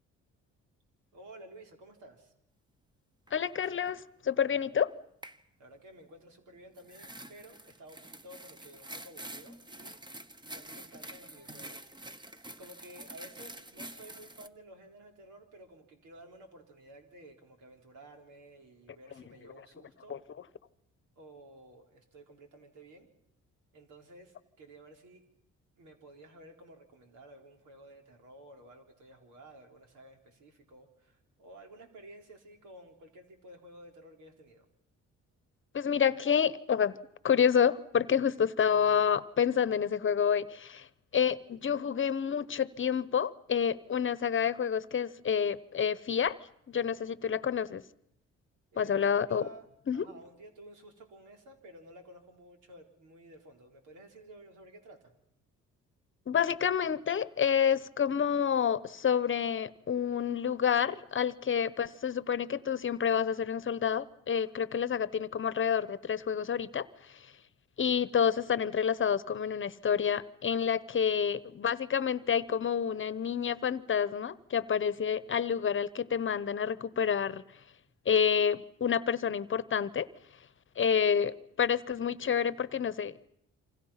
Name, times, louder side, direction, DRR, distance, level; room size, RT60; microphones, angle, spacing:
voice 1, 1.1-2.3 5.6-10.0 10.4-20.2 21.2-23.1 23.7-25.2 25.8-34.6 48.7-49.6 49.9-55.1, right 1 dB, 85° right, 3 dB, 4.4 m, -53 dB
voice 2, 3.3-4.9 20.1-20.2 35.7-37.0 37.2-46.4 46.7-47.8 48.8-49.5 49.9-50.1 56.3-67.3 67.8-77.6 78.0-80.1 80.8-83.3, left 7 dB, 40° left, 17 dB, 1.0 m, -29 dB
sound 1, 3.3-3.4 3.6-4.0 5.2-5.4 6.7-14.5, right 1 dB, 15° right, 1.2 m, -47 dB
28.0 x 25.5 x 5.9 m, 0.74 s
cardioid pair, 90°, 30 cm